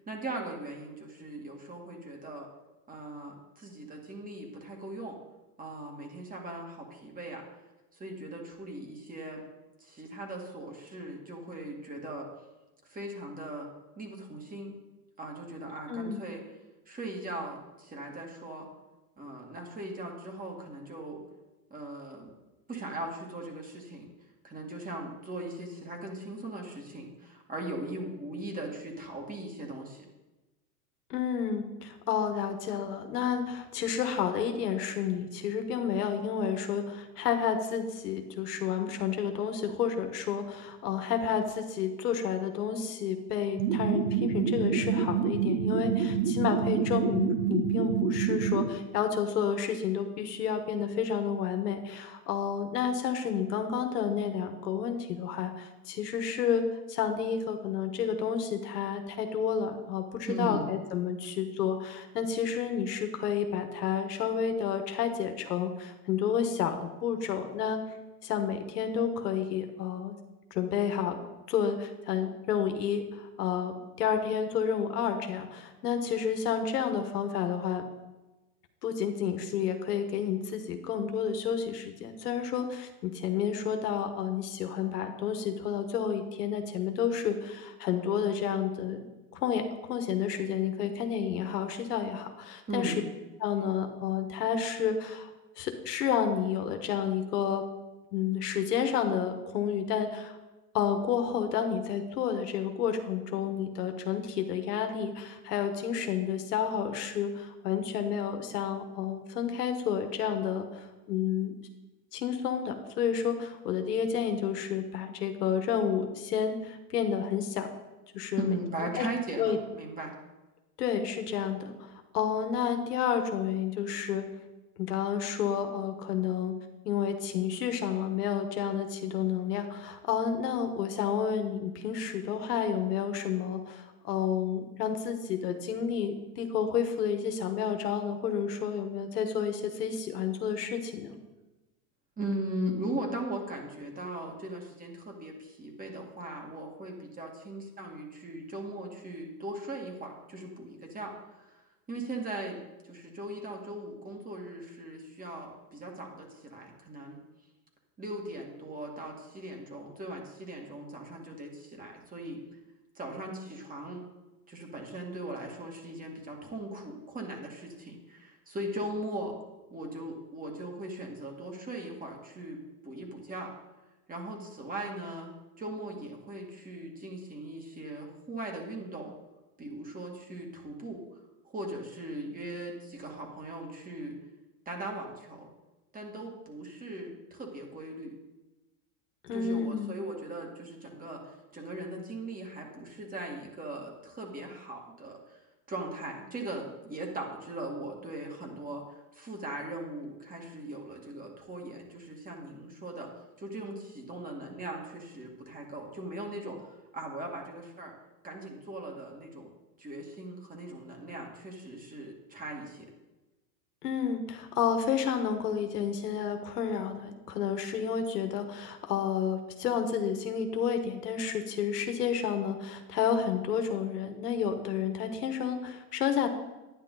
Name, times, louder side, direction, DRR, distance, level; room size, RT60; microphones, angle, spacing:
voice 1, 0.1-2.5 2.9-5.2 5.6-7.5 7.9-9.4 9.8-12.3 12.8-13.7 14.0-14.8 15.2-16.4 16.9-18.7 19.2-21.2 21.7-22.4 22.7-24.1 24.4-30.1 60.3-60.6 92.7-93.0 118.4-120.2 142.2-151.6 151.9-157.2 158.0-162.4 162.9-164.1 164.5-169.4 169.7-173.5 174.1-179.1 179.6-181.0 181.4-184.2 184.7-185.5 185.9-188.2 189.3-195.4 195.7-203.1 203.4-207.9 208.2-209.5 209.8-212.9, right 1 dB, 20° right, 1 dB, 2.3 m, -39 dB
voice 2, 15.9-16.3 31.1-56.6 56.9-67.8 68.2-70.1 70.5-71.2 71.5-77.8 78.8-89.0 89.4-89.6 89.9-92.9 93.4-95.3 95.6-97.6 98.1-100.4 100.7-111.6 112.1-117.7 118.1-118.5 119.0-119.1 119.4-119.6 120.8-121.7 122.1-124.2 124.8-126.5 126.8-141.2 189.2-190.0 213.8-226.3, left 8 dB, 85° left, 6 dB, 1.5 m, -30 dB
sound 1, 43.6-48.7, right 8 dB, 75° right, 1.2 m, -27 dB
10.5 x 10.0 x 4.0 m, 1.1 s
supercardioid pair, 120°, 46 cm